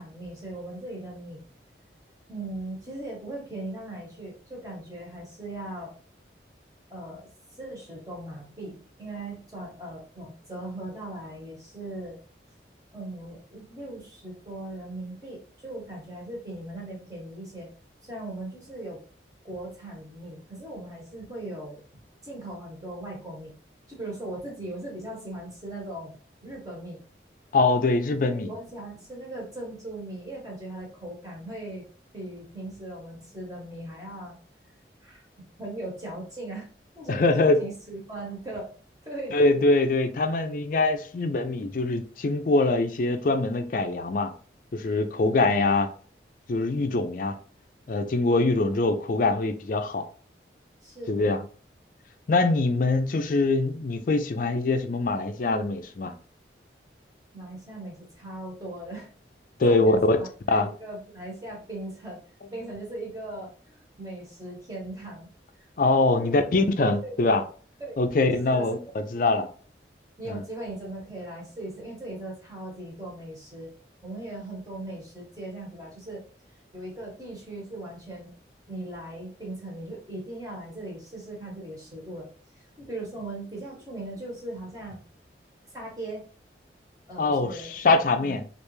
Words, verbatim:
密，所以我们这里的米，嗯，其实也不会便宜到哪里去，就感觉还是要，呃，四十多马币，因为转呃折合到来也是，嗯，六十多人民币，就感觉还是比你们那边便宜一些。虽然我们就是有国产米，可是我们还是会有进口很多外国米。就比如说我自己，我是比较喜欢吃那种日本米。哦，对，日本米。我喜欢吃那个珍珠米，因为感觉它的口感会比平时我们吃的米还要很有嚼劲啊，我就挺喜欢的。对。对对对，他们应该是日本米，就是经过了一些专门的改良嘛，就是口感呀，就是育种呀，呃，经过育种之后口感会比较好，是这是。样。那你们就是你会喜欢一些什么马来西亚的美食吗？马来西亚美食超多的，我对，我我知很喜欢那道。个马来西亚槟城，槟城就是一个美食天堂。哦，你在槟城对吧对，？OK，那是是，我我知道了。你有嗯。机会你真的可以来试一试，因为这里真的超级多美食，我们也有很多美食街这样子吧，就是有一个地区是完全你来槟城你就一定要来这里试试看这里的食物了。比如说我们比较出名的就是好像沙爹，呃就哦，是沙茶面。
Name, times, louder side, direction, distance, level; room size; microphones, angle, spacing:
voice 1, 0.0-1.4 2.3-5.9 6.9-7.3 7.6-12.2 12.9-17.7 18.0-19.0 19.4-21.8 22.2-23.5 23.9-27.0 28.2-31.8 32.1-34.4 35.0-35.2 35.6-36.7 36.9-38.7 39.0-39.4 45.1-45.3 50.8-51.3 57.3-59.1 59.6-62.2 62.5-65.3 66.1-66.5 66.8-67.3 67.8-68.1 68.4-68.6 70.2-73.7 74.0-76.2 76.7-78.4 78.7-82.3 82.8-85.0 85.7-86.2 87.1-87.7 88.1-88.4, right 1 dB, 20° right, 1.1 m, -39 dB
voice 2, 27.5-28.5 37.1-37.6 39.3-44.3 44.7-45.9 46.5-47.3 47.9-50.1 51.1-51.5 52.3-56.1 59.6-60.2 60.5-60.7 65.8-67.4 68.0-69.5 70.3-70.4 87.2-88.4, left 2 dB, 50° left, 0.4 m, -23 dB
3.3 x 2.5 x 3.1 m
head